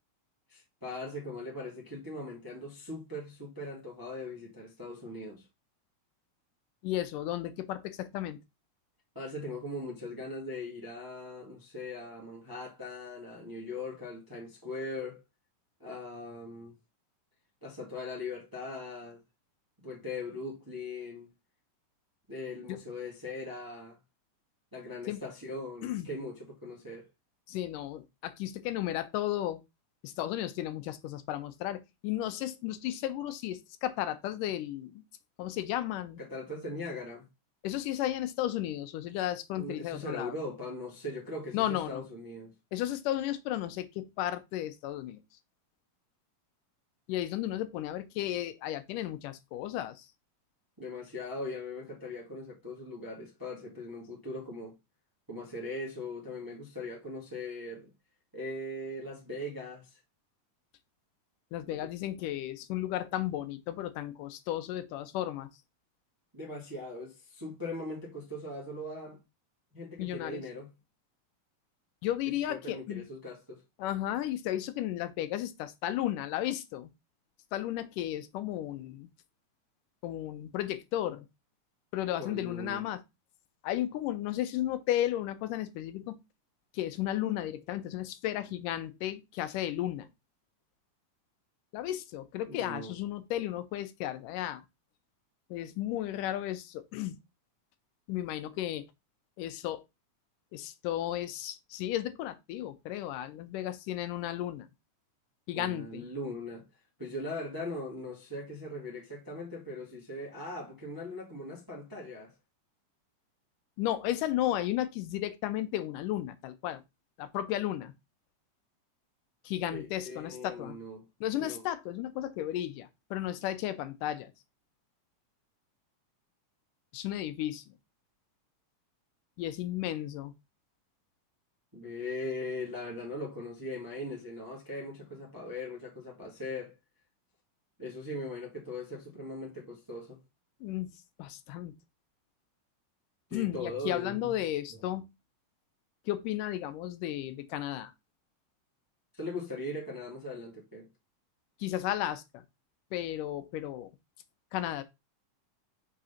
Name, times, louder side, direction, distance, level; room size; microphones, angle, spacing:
voice 1, 0.5-5.5 9.1-15.2 15.8-16.7 17.6-19.2 19.8-21.3 22.3-24.0 24.7-27.1 36.2-37.3 39.5-42.5 50.8-54.7 55.3-57.9 58.3-60.0 61.7-61.8 66.3-69.2 69.7-70.7 72.5-73.6 82.2-82.8 92.4-92.9 105.5-106.7 107.0-112.3 119.7-121.0 121.4-121.6 131.7-136.7 137.8-140.2 143.3-144.4 149.1-150.9, left 2 dB, 10° right, 1.0 m, -40 dB
voice 2, 6.8-8.4 22.7-22.8 25.1-25.2 25.8-26.1 27.5-29.6 30.0-35.0 35.4-36.2 37.6-40.4 41.5-42.0 42.7-45.2 47.1-50.1 61.5-65.5 70.0-70.4 72.0-73.0 73.8-76.9 77.5-79.1 80.0-81.3 81.9-83.0 83.6-86.2 86.7-90.1 91.7-94.6 95.5-97.2 98.1-98.8 99.4-99.8 100.5-104.7 105.5-106.1 113.8-116.8 117.2-117.9 119.4-120.8 121.2-124.3 126.9-127.6 129.4-130.3 140.6-140.9 141.2-141.7 143.3-145.1 146.1-147.9 151.6-152.4 152.9-153.9 154.5-154.8, left 13 dB, 85° left, 2.3 m, -34 dB
5.9 x 3.7 x 5.7 m
omnidirectional pair, 3.7 m